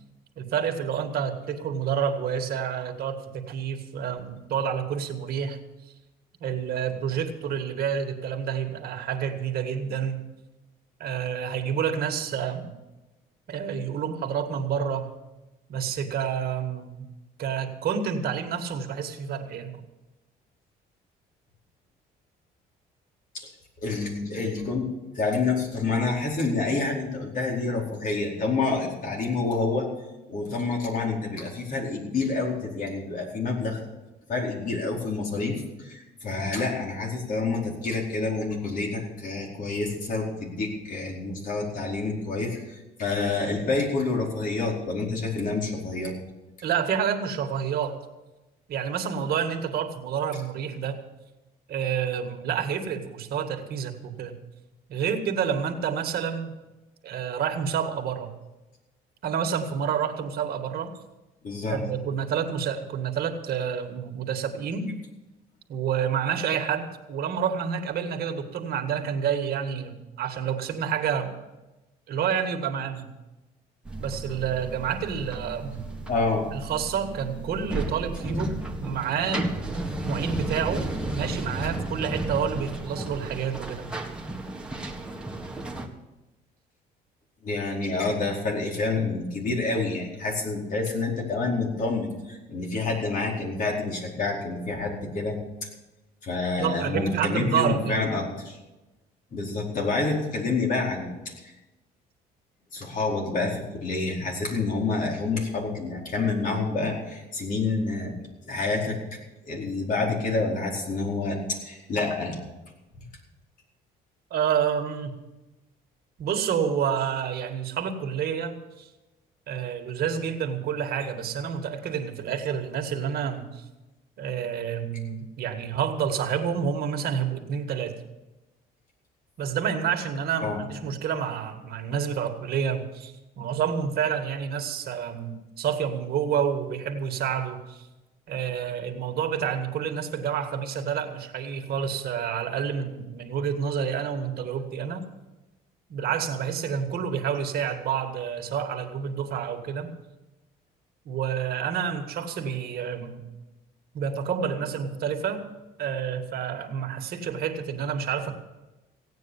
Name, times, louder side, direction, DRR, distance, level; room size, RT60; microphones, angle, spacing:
voice 1, 0.4-5.6 6.4-10.2 11.0-12.7 13.5-15.1 15.7-17.1 17.4-19.8 46.6-48.0 48.7-51.0 51.7-54.4 54.9-56.6 57.0-58.4 59.2-60.9 61.7-65.0 65.7-71.3 72.1-73.1 74.0-75.9 76.5-79.5 79.9-80.8 81.1-83.9 96.6-98.1 114.3-115.2 116.2-118.9 119.5-123.6 124.2-128.0 129.4-137.9 138.3-145.0 145.9-149.9 151.1-153.2 153.9-155.4 155.8-158.3, right 7 dB, 65° right, 5 dB, 1.9 m, -29 dB
voice 2, 23.8-24.9 25.1-29.9 30.3-33.8 34.3-46.1 61.4-61.8 76.1-76.5 87.4-95.4 96.2-98.6 99.3-101.1 101.4-101.5 102.7-108.2 108.5-109.2 109.4-112.4 130.4-130.6, left 3 dB, 55° left, 0 dB, 4.6 m, -28 dB
sound 1, 73.9-85.9, right 2 dB, 5° right, 1.8 m, -33 dB
16.5 x 9.2 x 7.2 m, 1.0 s
cardioid pair, 110°, 17 cm